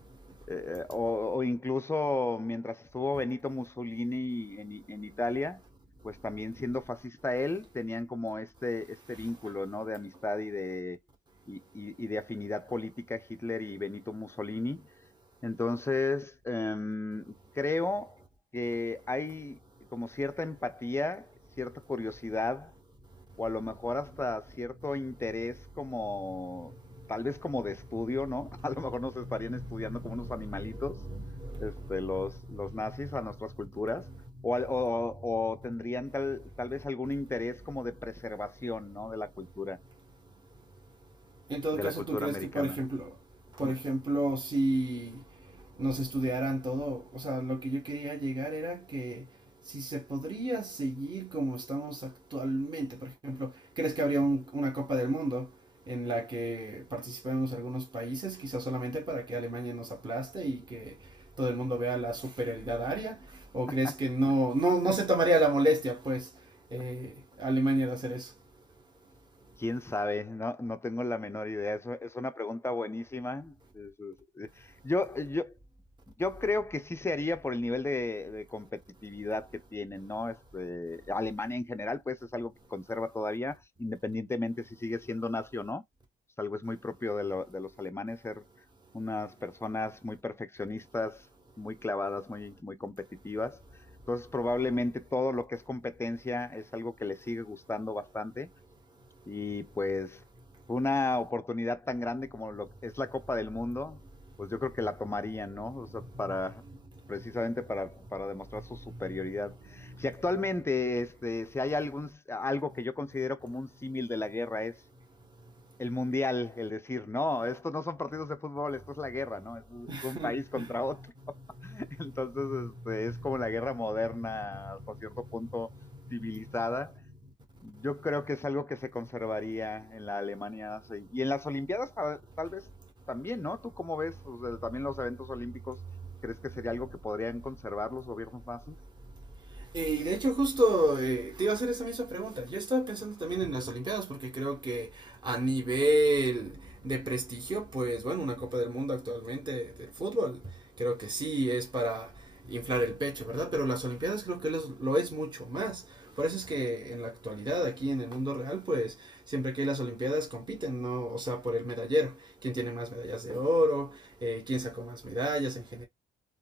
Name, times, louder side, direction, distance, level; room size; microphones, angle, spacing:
voice 1, 0.5-5.6 6.0-11.0 11.5-14.9 15.4-18.2 18.5-19.6 19.9-21.3 21.6-22.7 23.4-26.7 27.1-31.0 31.6-34.1 34.4-39.8 41.7-42.8 43.6-43.7 63.8-63.9 69.6-75.6 76.2-85.8 86.4-88.4 88.9-91.3 91.6-93.6 94.1-98.5 99.3-100.2 100.7-104.0 104.4-106.6 107.1-114.8 115.8-121.0 121.6-125.7 126.1-126.9 127.6-132.7 133.1-135.8 136.2-138.8, left 2 dB, 15° left, 0.4 m, -34 dB
voice 2, 41.5-43.1 43.6-45.2 45.8-49.2 49.7-52.0 52.3-53.5 53.8-55.4 55.9-60.9 61.4-63.1 63.5-66.2 66.7-67.1 67.4-68.3 119.9-120.7 139.7-144.9 145.2-146.5 146.8-149.6 150.0-150.4 150.8-152.1 152.5-155.8 156.2-158.9 159.3-162.1 162.4-163.9 164.2-165.8, right 1 dB, 20° right, 1.0 m, -30 dB
3.6 x 2.3 x 2.2 m
cardioid pair, 90°, 20 cm